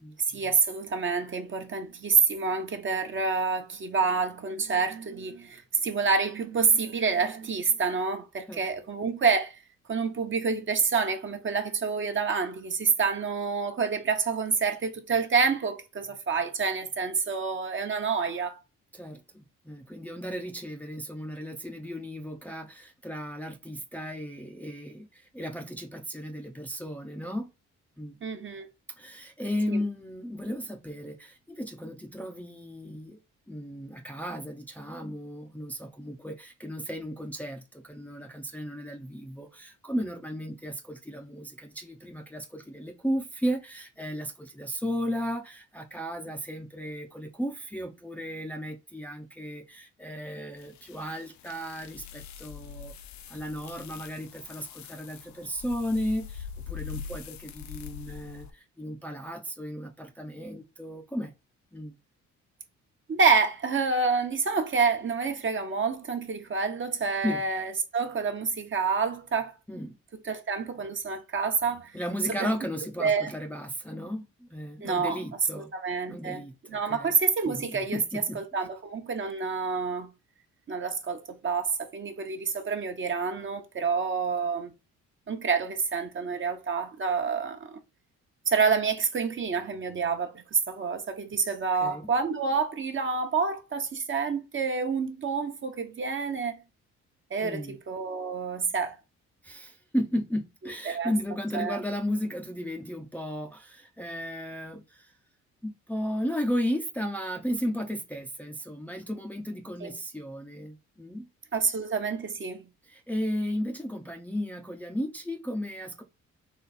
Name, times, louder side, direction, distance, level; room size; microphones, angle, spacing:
voice 1, 0.3-9.6 9.9-18.6 28.2-28.7 63.1-69.5 70.3-71.9 73.0-73.3 74.8-75.2 75.6-76.4 76.7-78.0 78.3-80.1 80.7-84.7 85.3-87.8 88.5-96.6 97.3-99.0 100.9-101.1 101.5-101.8 109.8-109.9 111.5-112.6, right 5 dB, 40° right, 1.1 m, -28 dB
voice 2, 18.9-27.5 28.0-28.2 29.0-33.2 33.5-52.9 53.3-61.3 61.7-62.0 67.2-67.4 69.7-70.0 71.9-75.7 76.1-77.1 77.5-78.4 91.7-92.1 97.4-97.8 99.4-105.1 105.6-111.3 112.8-116.0, equal, 5° left, 0.7 m, -35 dB
Glitch - steps, 50.6-58.5, left 7 dB, 65° left, 0.6 m, -43 dB
4.2 x 3.1 x 4.1 m
cardioid pair, 90°, 30 cm